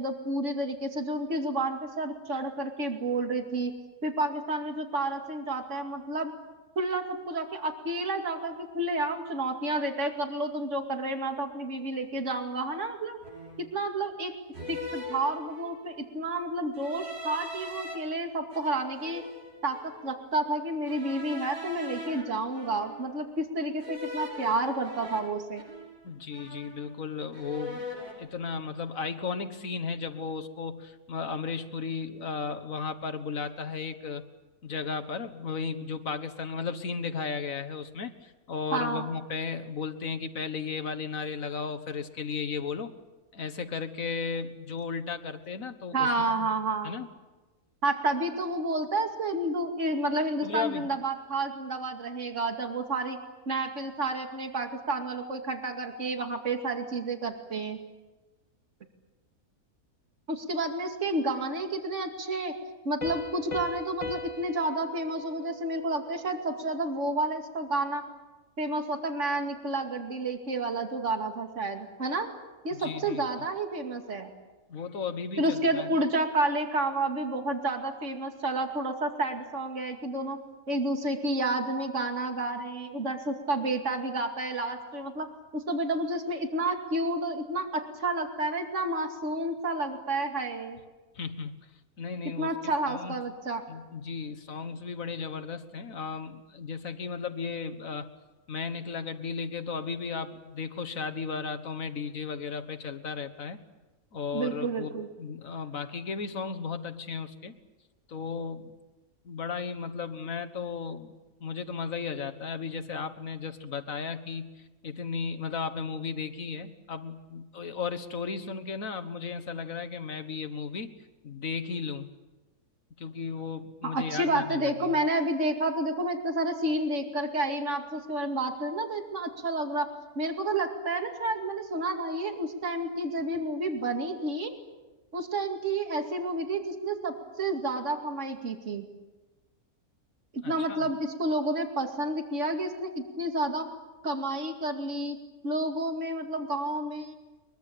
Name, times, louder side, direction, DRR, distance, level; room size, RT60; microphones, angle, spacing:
voice 1, 0.0-3.7 4.0-6.3 6.8-13.2 13.6-14.3 14.7-19.2 19.6-25.6 38.7-39.1 45.9-46.9 47.8-53.2 53.5-57.8 60.3-62.5 62.8-68.0 68.6-72.3 72.6-74.3 75.4-80.4 80.7-85.3 85.5-90.8 92.4-93.6 104.3-105.1 123.8-129.9 130.2-134.5 135.1-138.9 140.3-143.7 144.0-145.2 145.4-147.2, right 2 dB, 50° right, 4 dB, 2.7 m, -30 dB
sound 1, 12.1-12.4 13.2-13.8 14.5-15.9 16.7-18.0 18.5-20.1 20.9-23.2 23.8-26.1 26.3-27.0 27.3-28.3, left 1 dB, 85° right, 7.7 m, -41 dB
voice 2, 26.0-27.9 28.2-34.2 34.6-42.9 43.3-46.3 46.8-47.1 50.4-50.9 72.8-73.2 74.7-76.0 91.2-91.5 92.0-92.5 92.9-93.2 93.7-98.1 98.5-103.6 104.1-104.9 105.2-107.5 108.1-108.8 109.3-111.1 111.4-120.9 121.2-122.1 123.0-125.0 140.4-140.9, left 5 dB, 60° left, 10 dB, 1.8 m, -35 dB
Piano, 63.0-66.4, left 3 dB, 20° left, 1.9 m, -40 dB
23.0 x 23.0 x 8.7 m, 1.2 s
omnidirectional pair, 1.6 m